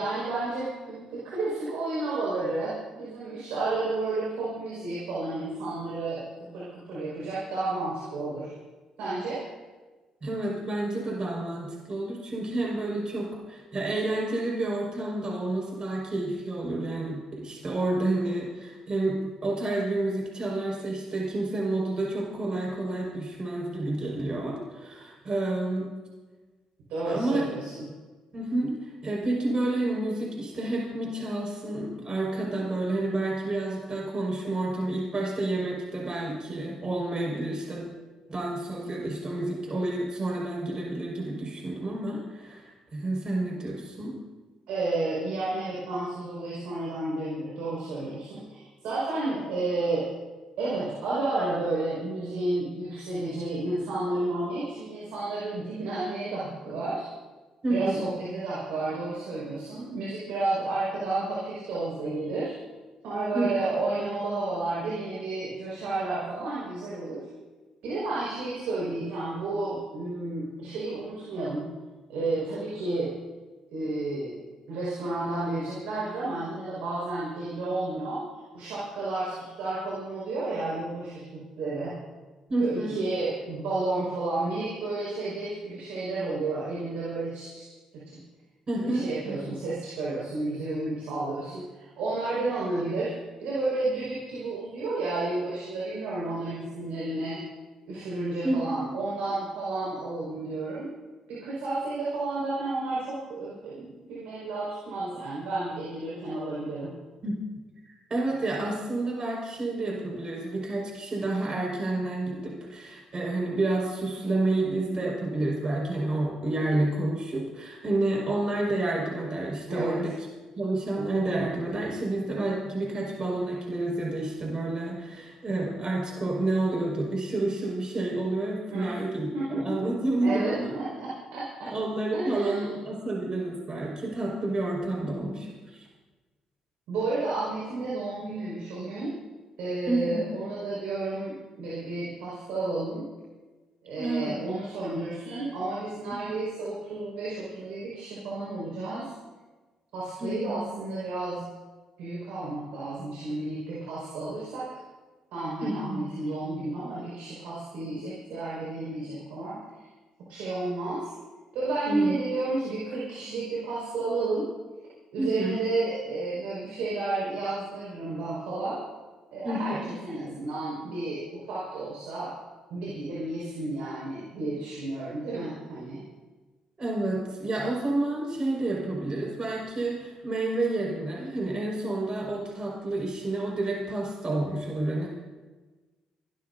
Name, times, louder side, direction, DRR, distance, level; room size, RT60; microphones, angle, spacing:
voice 1, 0.0-8.5 9.0-9.4 26.9-27.9 44.7-50.0 50.6-57.0 57.7-62.5 63.0-67.2 67.8-71.6 72.1-73.1 73.7-74.4 74.7-78.2 78.5-81.9 82.6-87.6 87.9-88.2 88.8-93.1 93.4-97.4 97.9-100.9 101.3-106.9 119.7-120.0 128.7-129.0 129.3-129.4 130.2-131.7 132.1-132.7 135.0-135.4 136.9-139.1 139.6-143.1 143.8-149.1 149.9-151.5 152.0-154.7 155.3-159.6 160.3-161.1 161.5-164.5 165.1-168.8 169.3-172.3 172.7-176.0, right 2 dB, 80° right, -7 dB, 5.6 m, -31 dB
voice 2, 10.2-25.9 27.1-27.5 28.3-37.8 38.3-44.2 57.6-58.0 63.3-63.5 82.5-82.9 88.7-89.5 98.4-98.8 107.2-107.4 107.9-120.1 120.6-130.7 131.6-135.9 139.9-140.2 143.9-144.4 150.2-150.7 155.6-156.0 161.9-162.1 165.2-165.6 169.4-169.9 176.8-185.1, right 2 dB, 40° right, -3 dB, 5.7 m, -29 dB
29.5 x 13.0 x 2.8 m, 1.3 s
supercardioid pair, 60°, 2 cm